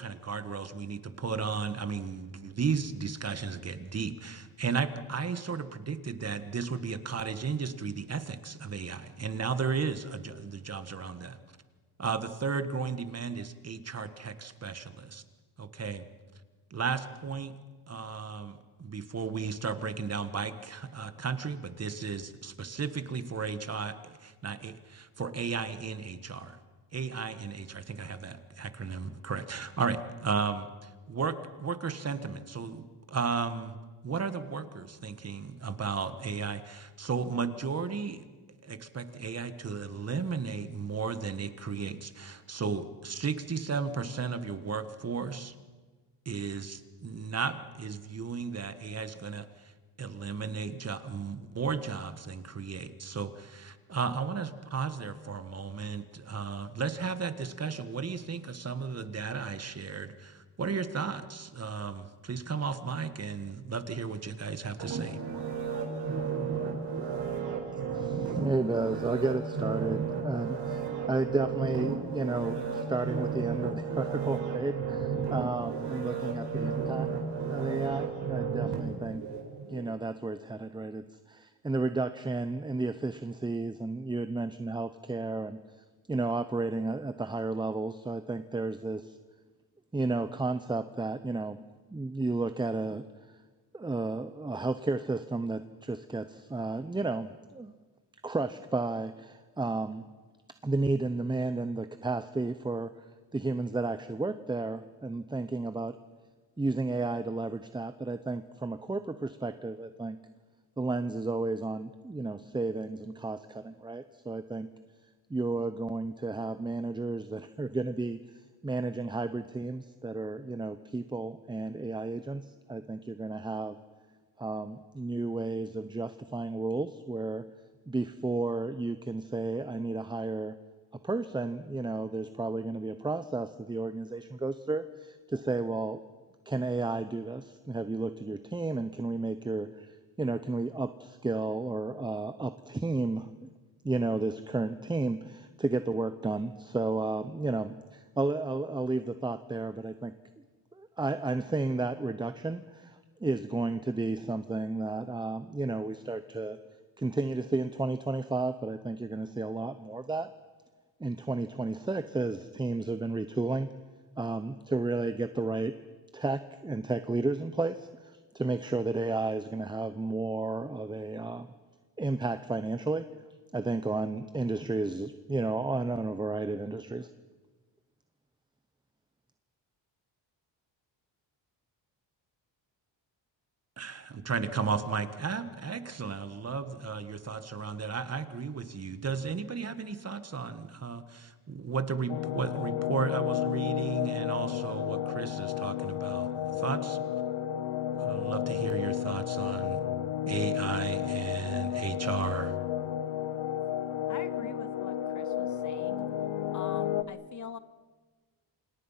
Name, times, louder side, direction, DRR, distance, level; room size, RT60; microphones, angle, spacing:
voice 1, 0.0-11.4 12.0-15.2 15.6-16.0 16.7-17.6 17.9-26.6 26.9-33.8 34.0-38.2 38.6-45.5 46.2-49.7 50.0-65.2 183.8-197.0 198.0-199.8 200.3-202.5, right 5 dB, 35° right, 11 dB, 1.5 m, -34 dB
sound 1, 64.8-79.8 80.3-80.4, right 6 dB, 65° right, 4.7 m, -33 dB
voice 2, 67.9-77.1 77.5-79.2 79.7-85.6 86.1-89.2 89.9-91.6 91.9-93.4 93.7-97.7 98.2-100.0 100.6-106.0 106.6-110.2 110.8-114.7 115.3-123.8 124.4-127.4 127.9-130.5 131.0-136.0 136.5-143.5 143.8-150.1 150.7-156.6 157.0-160.3 161.0-163.7 164.2-165.7 166.1-171.5 172.0-173.1 173.5-177.1, right 3 dB, 10° right, 11 dB, 0.7 m, -32 dB
sound 2, 192.1-207.0, left 11 dB, 90° left, 1.3 m, -32 dB
voice 3, 204.1-206.0 206.5-207.6, left 7 dB, 40° left, 14 dB, 1.0 m, -43 dB
28.5 x 26.5 x 5.7 m, 1.4 s
cardioid pair, 130°, 45 cm